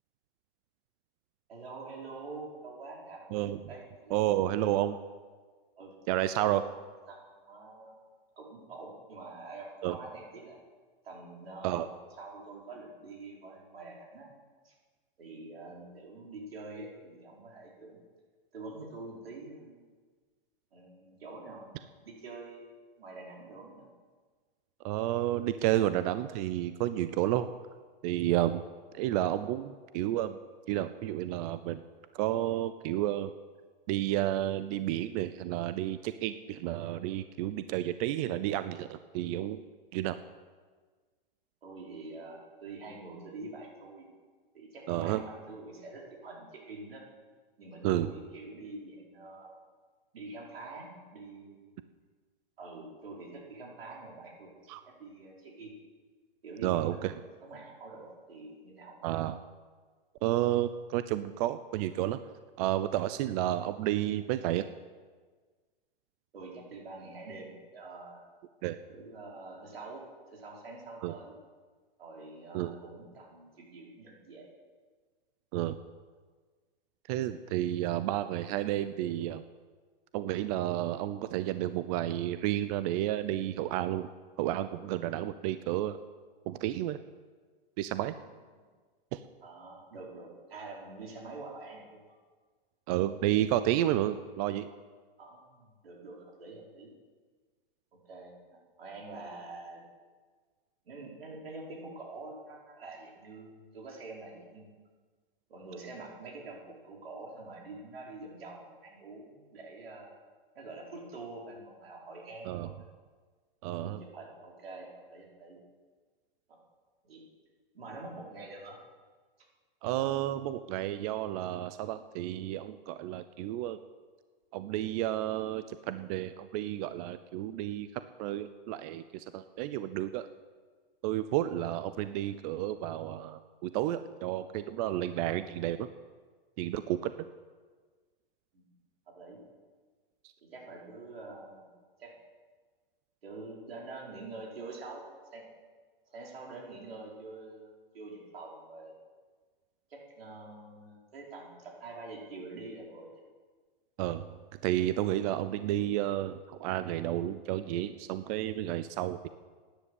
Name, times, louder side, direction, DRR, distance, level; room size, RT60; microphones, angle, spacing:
voice 1, 1.5-3.2 3.7-4.1 4.7-4.8 5.8-6.3 7.1-7.2 7.5-8.0 8.4-10.6 11.0-14.3 14.6-14.7 15.2-18.0 18.5-19.9 20.7-22.7 23.0-23.8 41.6-44.1 44.5-47.0 47.6-49.5 50.1-51.7 52.6-55.7 56.4-59.1 66.3-68.2 68.9-71.3 72.0-74.5 89.4-92.1 95.2-96.9 98.0-98.3 98.8-99.8 100.8-104.8 105.5-110.1 110.5-112.9 113.8-115.6 116.5-116.6 117.0-117.2 117.7-118.8 138.5-138.6 139.1-139.4 140.4-141.7 142.0-142.1 143.2-145.0 145.3-145.4 146.1-149.0 149.9-153.1, right 3 dB, 90° right, -2 dB, 5.0 m, -46 dB
voice 2, 4.1-5.0 6.1-6.6 9.8-10.0 11.6-11.9 24.8-27.5 28.0-28.7 28.9-30.4 30.7-31.8 32.1-33.3 33.9-39.6 39.9-40.2 44.9-45.2 47.8-48.1 54.7-54.8 56.6-57.1 59.0-59.4 60.2-62.2 62.6-64.6 68.6-68.8 71.0-71.1 72.5-72.7 75.5-75.8 77.1-79.4 80.1-84.1 84.4-86.0 86.5-87.0 87.8-88.1 89.1-89.2 92.9-94.7 112.4-112.7 113.6-114.0 119.8-123.8 124.5-130.3 131.0-135.9 136.6-137.2 154.0-154.3 154.6-159.3, right 13 dB, 40° right, 12 dB, 0.6 m, -31 dB
13.0 x 10.0 x 8.4 m, 1.5 s
hypercardioid pair, 135°, 29 cm